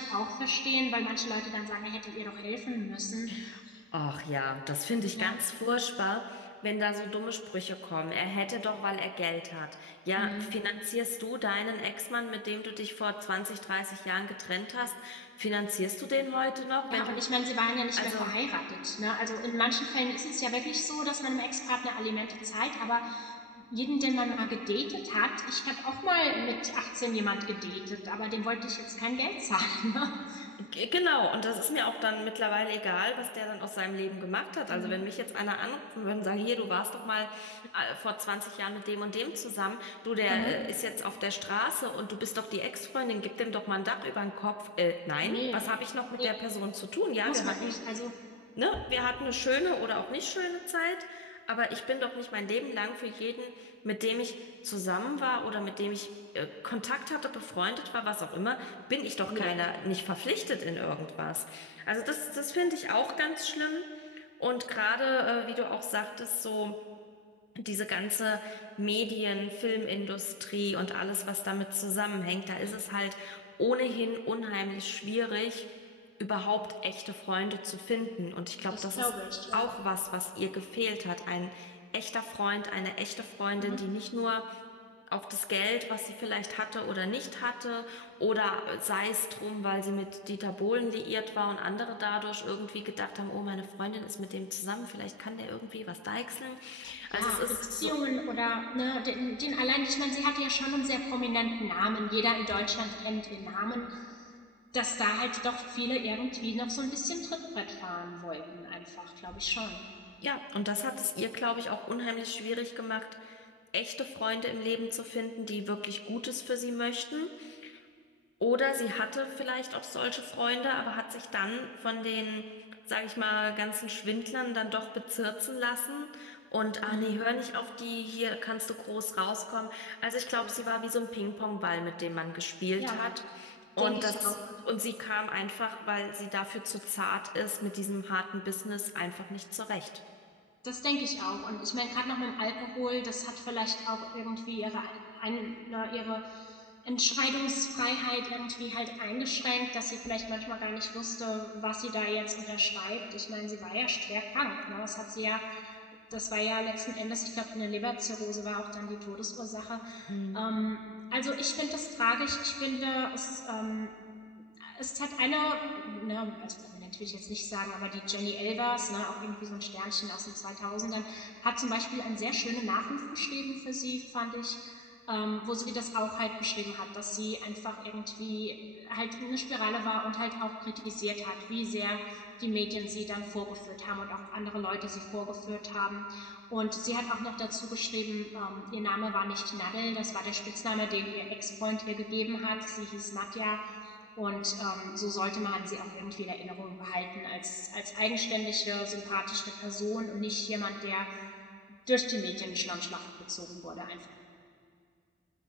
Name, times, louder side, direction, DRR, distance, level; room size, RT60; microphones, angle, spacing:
voice 1, 0.0-3.6 5.1-5.4 10.2-10.5 16.9-30.5 34.7-35.0 40.3-40.5 45.2-45.7 46.1-46.3 47.3-48.1 59.3-59.5 78.7-79.7 83.6-83.8 96.8-97.4 97.7-104.2 104.7-109.8 126.9-127.1 130.4-130.5 132.8-133.0 133.8-134.3 140.6-155.8 156.1-160.8 161.1-163.9 164.6-201.1 201.9-204.1, left 2 dB, 25° left, 3 dB, 1.9 m, -34 dB
voice 2, 3.3-3.6 3.9-17.2 18.0-18.3 30.6-48.0 48.6-54.3 54.6-56.1 56.3-66.7 67.6-75.6 76.2-79.1 79.5-84.6 85.1-97.5 97.8-97.9 110.2-113.5 113.7-117.8 118.4-122.4 122.9-133.1 133.4-134.1 134.7-139.9 160.1-160.4, left 4 dB, 75° left, 8 dB, 0.8 m, -33 dB
25.5 x 19.0 x 7.6 m, 2.1 s
head